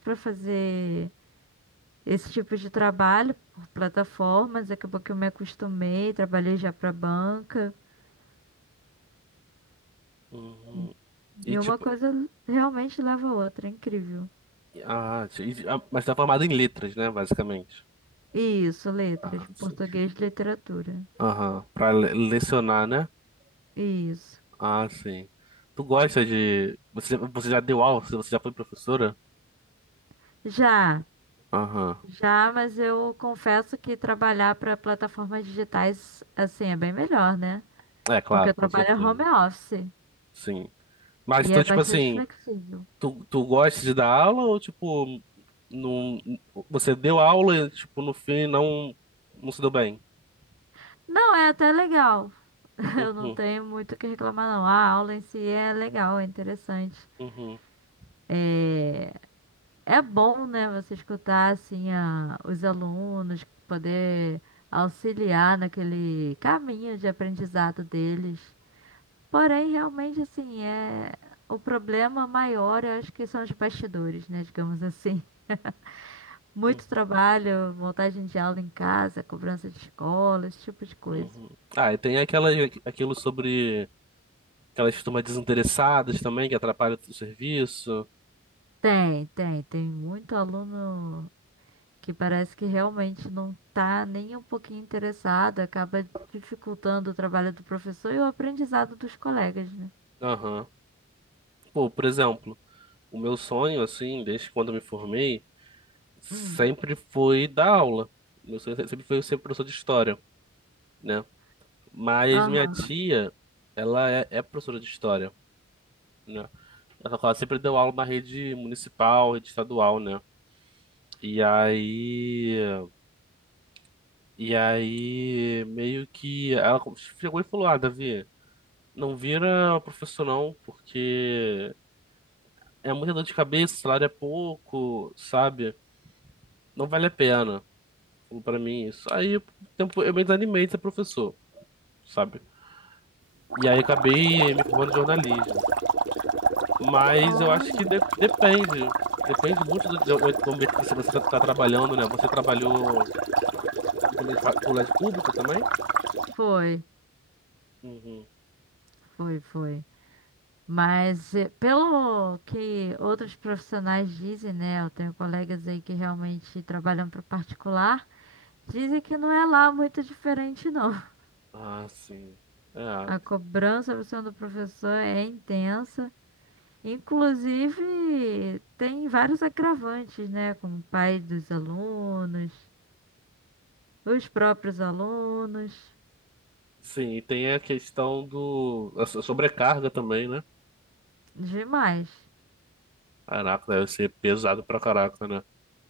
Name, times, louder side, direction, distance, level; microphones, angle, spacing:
voice 1, 0.0-1.1 2.1-7.7 10.7-10.9 11.4-14.3 18.3-21.1 23.8-24.2 30.4-31.0 32.1-36.1 36.4-37.6 38.4-39.9 41.4-42.9 50.8-52.3 52.8-57.0 58.3-59.1 59.9-63.4 63.7-64.4 64.7-68.5 69.3-71.2 71.5-75.2 75.5-81.3 88.8-91.3 92.1-96.1 96.3-99.9 106.3-106.6 112.3-112.9 147.2-148.0 156.3-156.8 159.2-159.8 160.7-168.0 168.7-171.1 173.1-176.1 176.8-182.5 184.1-185.8 191.4-192.1, right 3 dB, 75° right, 1.4 m, -26 dB
voice 2, 10.3-10.9 11.5-11.7 14.7-17.8 19.2-19.5 21.2-23.1 24.6-25.3 25.8-29.1 31.5-32.0 38.1-38.5 39.0-39.1 40.4-40.7 41.3-42.2 43.0-45.2 45.7-46.4 46.7-48.9 49.4-50.0 53.0-53.3 57.2-57.6 81.1-83.9 84.8-88.1 100.2-100.7 101.7-102.5 103.1-105.4 106.3-108.1 108.5-110.2 111.0-111.2 112.0-113.3 113.8-115.3 116.3-116.5 117.0-120.2 121.2-122.9 124.4-128.2 129.0-130.6 130.9-131.7 132.8-135.7 136.8-137.6 138.3-139.4 139.8-141.3 142.1-142.3 142.7-142.8 143.6-145.6 146.8-148.9 149.2-153.1 153.5-155.7 157.8-158.2 171.5-172.3 172.7-173.1 186.9-190.4 193.3-195.4, right 2 dB, 25° right, 2.0 m, -25 dB
sound 1, 143.5-156.3, right 5 dB, 55° right, 0.7 m, -25 dB
head